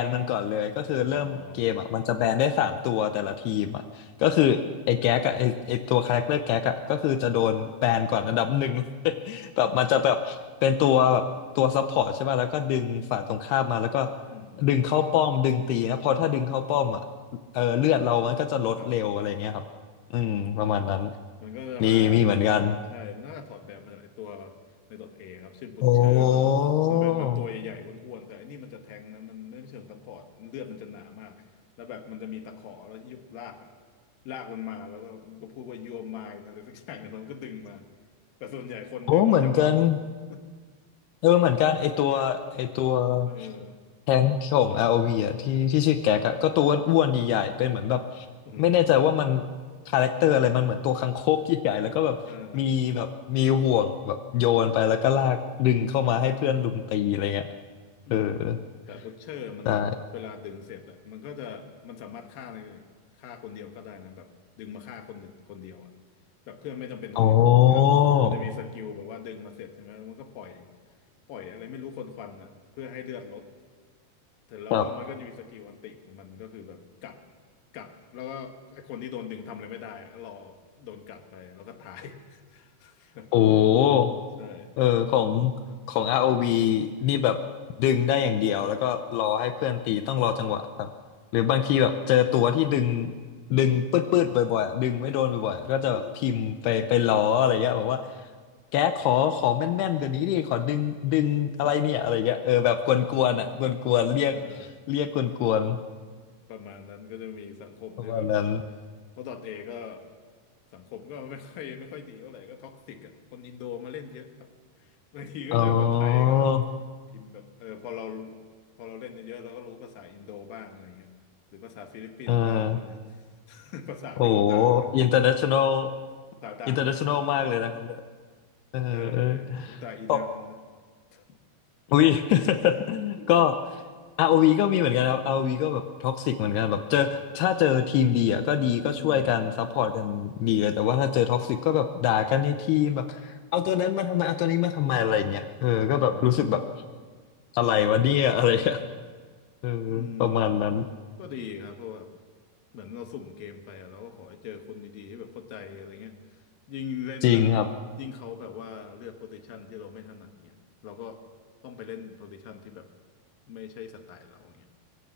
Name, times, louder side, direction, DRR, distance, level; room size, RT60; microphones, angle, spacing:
voice 1, 0.0-4.6 4.9-11.2 11.6-14.1 14.6-17.1 17.5-19.6 20.1-21.1 21.8-22.8 25.8-27.4 39.1-40.0 41.2-43.3 44.1-48.3 48.6-49.4 49.9-52.2 52.5-57.5 58.1-58.6 59.7-59.9 67.2-68.3 74.7-74.9 83.3-84.1 84.8-85.5 85.9-87.4 87.8-90.9 91.3-93.1 93.5-98.0 98.7-105.8 108.1-108.6 115.5-116.6 122.3-122.8 124.2-125.9 126.7-128.0 128.7-129.6 130.1-130.2 131.9-133.5 134.2-146.6 147.5-148.8 149.6-150.9 157.2-157.6, left 10 dB, 85° left, 8 dB, 2.8 m, -23 dB
voice 2, 1.0-1.7 9.6-9.7 14.3-14.7 18.8-19.0 21.4-22.4 22.9-24.5 24.9-26.5 26.9-31.4 31.8-33.7 34.2-37.9 38.4-39.9 40.3-40.5 42.1-42.4 43.2-43.8 48.5-48.8 52.3-52.7 58.1-58.4 58.9-62.8 63.2-64.3 64.6-65.9 66.5-67.9 68.2-70.7 71.3-73.5 74.5-77.2 77.7-83.3 84.4-84.7 95.8-96.1 101.6-101.7 104.3-104.7 106.5-108.3 109.2-110.1 110.7-114.5 114.8-116.5 117.1-118.4 118.8-121.1 121.5-124.9 126.4-127.1 128.9-130.6 131.1-131.4 132.5-132.8 133.2-133.3 139.0-139.4 145.9-146.3 148.1-148.2 149.9-150.4 151.2-152.1 152.7-157.5 158.0-161.2 161.6-162.9 163.5-164.7, left 8 dB, 70° left, 6 dB, 3.0 m, -41 dB
23.5 x 16.5 x 7.2 m, 1.5 s
omnidirectional pair, 4.5 m